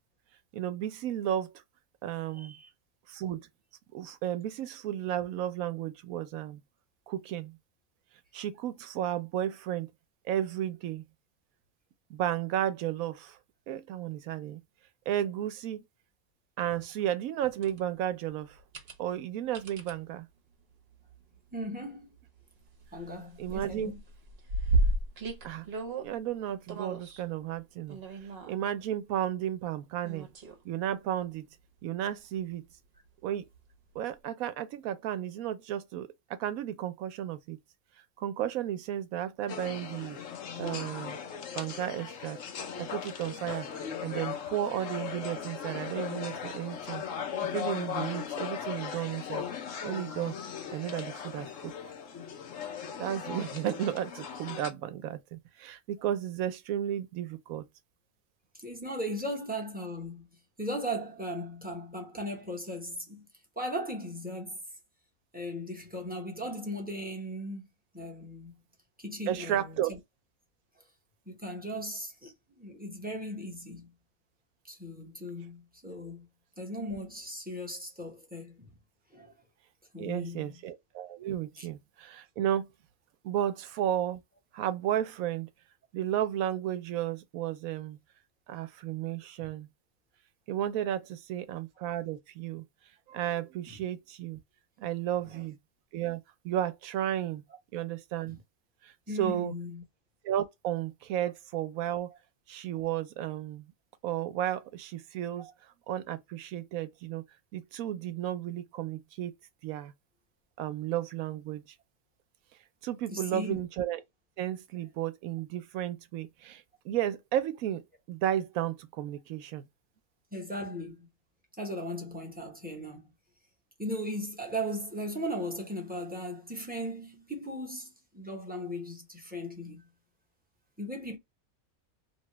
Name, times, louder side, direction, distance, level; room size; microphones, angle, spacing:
voice 1, 0.5-1.5 2.0-2.6 3.1-3.5 3.9-6.6 7.1-7.6 8.3-9.9 10.3-11.0 12.1-13.4 13.7-14.6 15.1-15.8 16.6-18.6 19.0-20.3 23.4-23.9 25.4-25.7 26.0-28.0 28.4-30.3 30.6-31.5 31.8-32.6 33.2-33.5 33.9-37.6 38.2-40.2 40.5-41.2 41.5-42.4 42.8-43.7 44.0-47.0 47.5-49.4 49.8-50.4 50.7-51.9 53.0-57.7 69.3-69.9 80.0-82.7 83.2-84.2 84.5-85.5 85.9-88.0 88.5-89.7 90.5-92.6 93.1-94.4 94.8-95.6 95.9-96.2 96.4-97.4 97.7-98.4 98.8-98.9 99.2-99.5 100.2-102.1 102.5-103.7 104.0-105.5 105.9-107.2 107.5-109.3 109.6-109.9 110.6-111.6 112.8-114.0 114.4-117.8 118.1-119.7, right 11 dB, 85° right, 1.0 m, -33 dB
voice 2, 2.3-2.7 21.5-22.1 22.9-24.0 58.5-60.3 60.6-63.3 63.6-64.6 65.3-67.6 67.9-68.5 69.0-70.0 71.3-73.9 74.6-76.3 76.6-78.7 79.1-79.3 79.9-80.5 81.6-81.7 89.4-89.5 93.7-93.8 95.2-95.4 98.2-98.4 99.1-99.8 105.4-105.5 113.1-113.6 120.3-121.1 121.6-123.1 123.8-129.8 130.8-131.2, equal, 10° right, 0.8 m, -37 dB
sound 1, 17.6-17.8 18.5-18.9 19.5-19.9 21.1-21.4 21.8-21.9 22.2-23.1 23.4-26.1 26.7-27.2 27.9-28.8 30.0-30.6 31.1-31.2 33.5-33.6, right 2 dB, 50° right, 1.0 m, -32 dB
sound 2, 39.5-54.7, left 7 dB, 65° left, 1.1 m, -38 dB
3.0 x 2.2 x 2.9 m
omnidirectional pair, 1.4 m